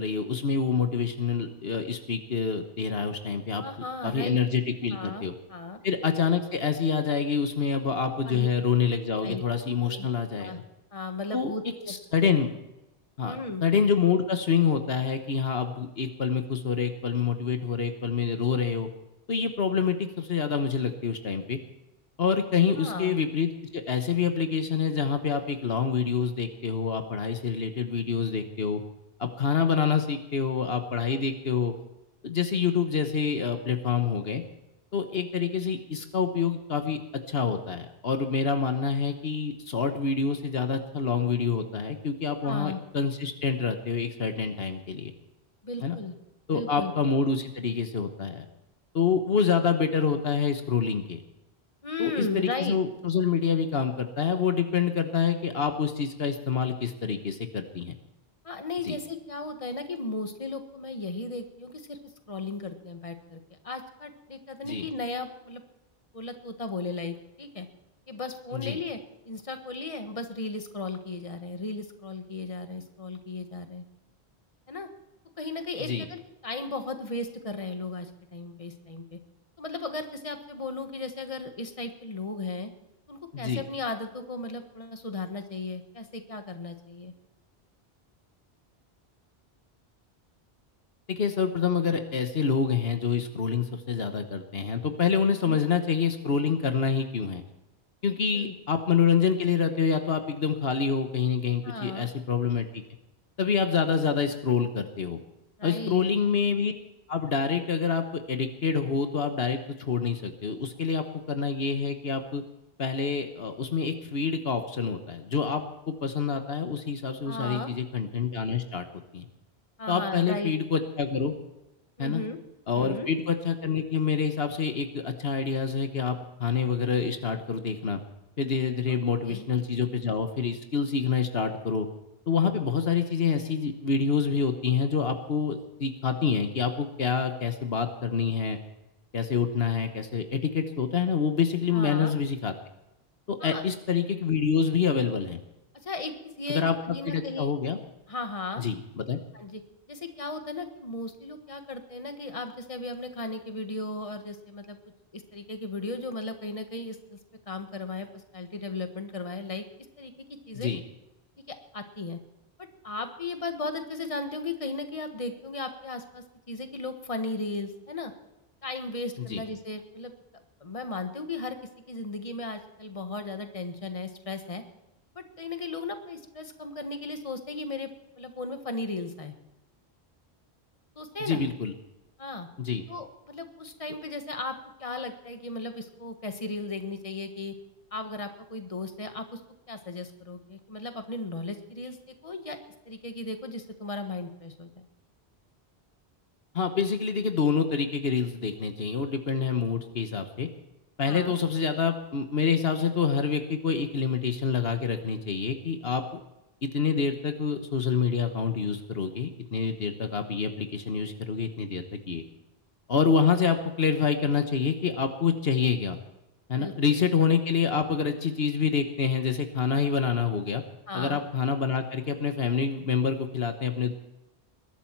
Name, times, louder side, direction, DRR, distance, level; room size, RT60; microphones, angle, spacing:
voice 1, 0.0-3.6 4.0-5.3 5.8-10.5 11.3-11.5 11.9-12.5 13.2-18.9 19.3-21.6 22.2-28.8 29.2-31.7 32.2-34.4 34.9-37.0 37.3-45.1 45.8-46.0 46.5-48.4 48.9-51.2 52.0-57.9 58.8-59.0 64.6-64.9 68.5-68.8 75.9-76.1 83.3-83.6 91.1-97.4 98.0-102.8 103.4-105.2 105.6-106.7 107.1-112.4 112.8-118.8 119.1-119.2 119.9-121.3 122.0-122.2 122.7-128.0 128.4-131.9 132.3-138.6 139.1-142.5 143.3-145.4 146.5-147.8 148.6-149.2 160.5-160.8 169.3-169.4 181.3-181.7 182.6-182.8 196.5-200.5 201.0-206.2 206.6-212.2 212.9-216.0 216.5-220.6 220.9-223.9, left 6 dB, 70° left, 7 dB, 1.3 m, -27 dB
voice 2, 3.6-4.4 4.9-5.8 8.2-8.5 9.2-9.4 9.8-10.1 10.4-10.6 10.9-12.0 13.2-13.6 22.8-23.2 42.4-42.8 45.6-46.2 46.5-46.9 51.8-52.8 58.4-62.0 62.3-65.6 66.1-67.7 68.1-69.0 69.2-73.8 74.7-74.9 75.4-79.2 79.6-82.7 83.1-87.1 95.5-95.6 98.0-98.5 101.6-102.1 105.6-106.0 117.2-117.7 119.8-120.5 122.0-122.4 122.7-123.1 128.9-129.0 129.3-129.5 141.7-142.1 143.4-143.6 145.8-147.5 148.1-148.6 149.3-149.6 149.9-154.8 155.1-157.2 157.5-159.7 160.0-160.1 160.5-160.7 161.5-162.2 162.6-168.1 168.6-170.1 170.6-171.6 171.9-174.6 175.1-177.9 178.2-179.3 180.9-181.4 182.2-182.5 182.9-187.5 187.9-189.4 189.7-192.6 192.8-194.8 201.1-201.4 216.6-217.0 220.9-221.2, left 3 dB, 35° left, 7 dB, 1.5 m, -36 dB
21.5 x 12.0 x 4.5 m, 0.96 s
omnidirectional pair, 1.0 m